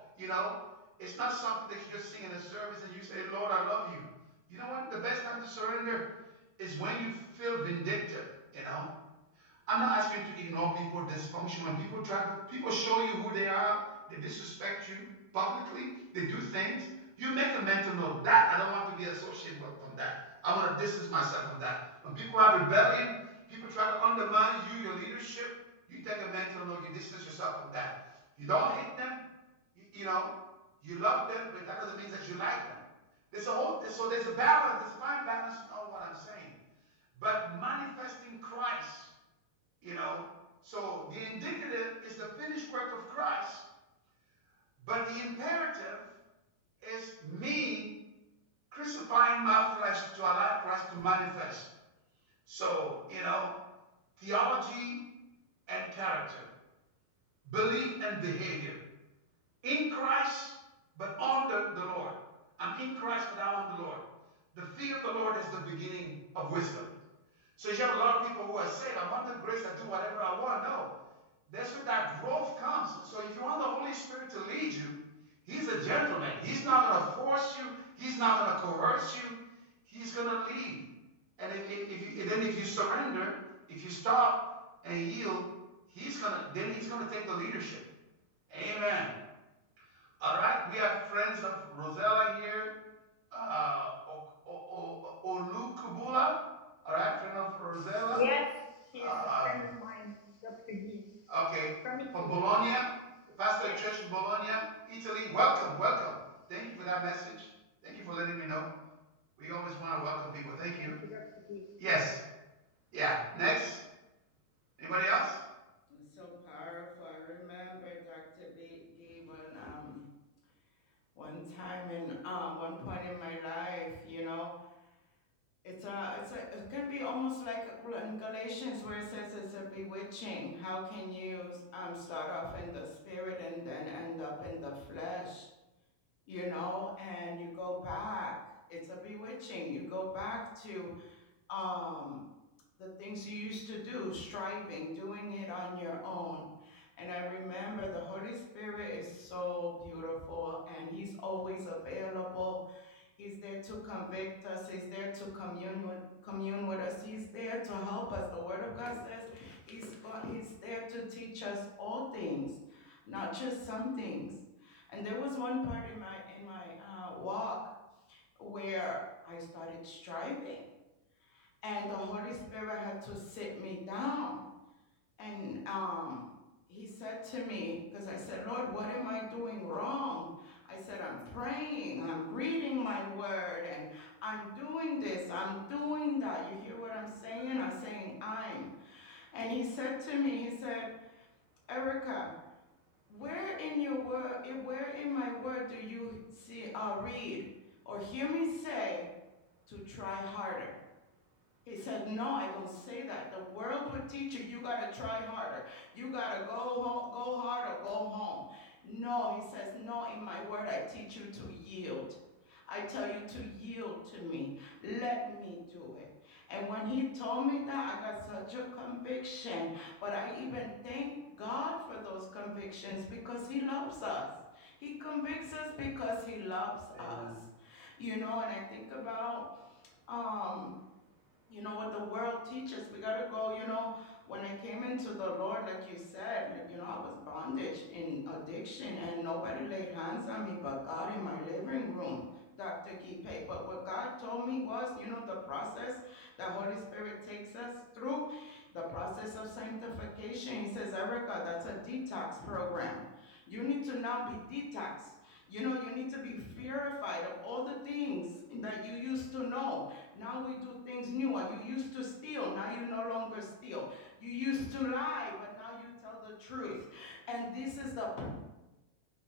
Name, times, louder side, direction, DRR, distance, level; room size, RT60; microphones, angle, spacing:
voice 1, 0.2-0.5 1.0-4.0 4.5-6.0 6.6-8.2 8.5-8.8 9.7-13.8 14.1-15.0 15.3-15.9 16.1-16.9 17.2-20.1 20.4-21.7 22.0-23.1 23.5-25.5 25.9-27.9 28.4-29.2 29.8-30.3 30.8-32.8 33.3-36.5 37.2-39.1 39.8-40.2 40.6-43.6 44.8-46.0 46.8-47.9 48.7-51.6 52.5-53.5 54.2-55.0 55.7-56.4 57.5-58.7 59.6-60.6 61.0-62.1 62.6-64.0 64.5-66.8 67.6-70.8 71.5-74.9 75.5-79.3 79.9-80.7 81.4-83.3 83.7-84.3 84.8-85.5 85.9-87.8 88.5-89.1 90.2-92.7 93.3-94.2 94.5-96.3 96.8-98.2 98.9-99.7 101.3-101.7 102.1-102.9 103.4-104.6 104.9-106.1 106.5-107.5 107.8-108.6 109.4-110.9 111.8-112.2 112.9-113.8 114.8-115.4 227.0-227.4, right 2 dB, 75° right, -9 dB, 2.7 m, -33 dB
voice 2, 97.7-98.5 98.9-99.1 99.4-100.2 100.4-101.0 101.8-102.4 103.6-103.8 110.8-111.2 111.5-111.6, left 4 dB, 90° left, 0 dB, 2.3 m, -37 dB
voice 3, 115.9-120.1 121.2-124.5 125.6-135.5 136.3-138.3 138.7-141.2 141.5-142.2 142.8-164.3 164.6-167.6 168.1-170.6 171.3-174.4 175.2-176.3 176.7-191.3 191.7-192.3 193.1-197.5 197.9-199.1 199.7-200.7 201.7-212.1 212.5-224.3 224.5-227.3 227.6-229.8 230.1-230.7 231.5-242.2 242.6-268.3, left 3 dB, 70° left, -2 dB, 1.7 m, -39 dB
6.0 x 2.6 x 2.8 m, 0.97 s
omnidirectional pair, 4.0 m